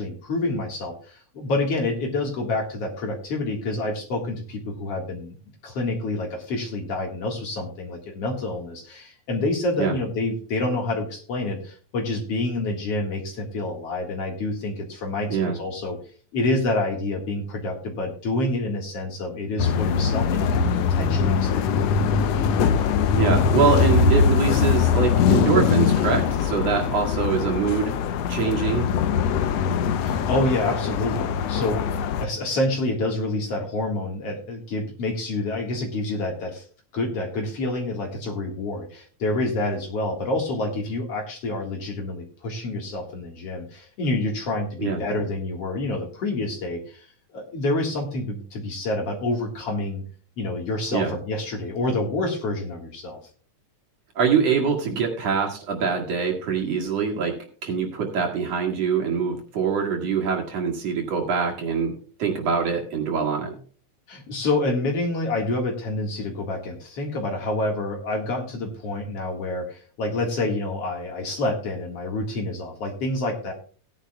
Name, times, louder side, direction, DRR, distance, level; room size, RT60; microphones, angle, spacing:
voice 1, 0.0-5.4 5.6-16.0 16.3-20.6 20.9-22.4 30.0-36.6 36.9-47.1 47.3-50.0 50.4-53.2 64.1-73.5, left 2 dB, 55° left, 1 dB, 2.6 m, -28 dB
sound 1, 19.6-32.3, left 6 dB, 75° left, 1.6 m, -22 dB
voice 2, 23.2-27.9 28.3-28.9 44.8-45.0 50.9-51.1 54.2-57.3 57.6-61.9 62.2-63.5, right 6 dB, 55° right, 0 dB, 2.8 m, -24 dB
17.5 x 10.0 x 2.3 m, 0.40 s
omnidirectional pair, 3.6 m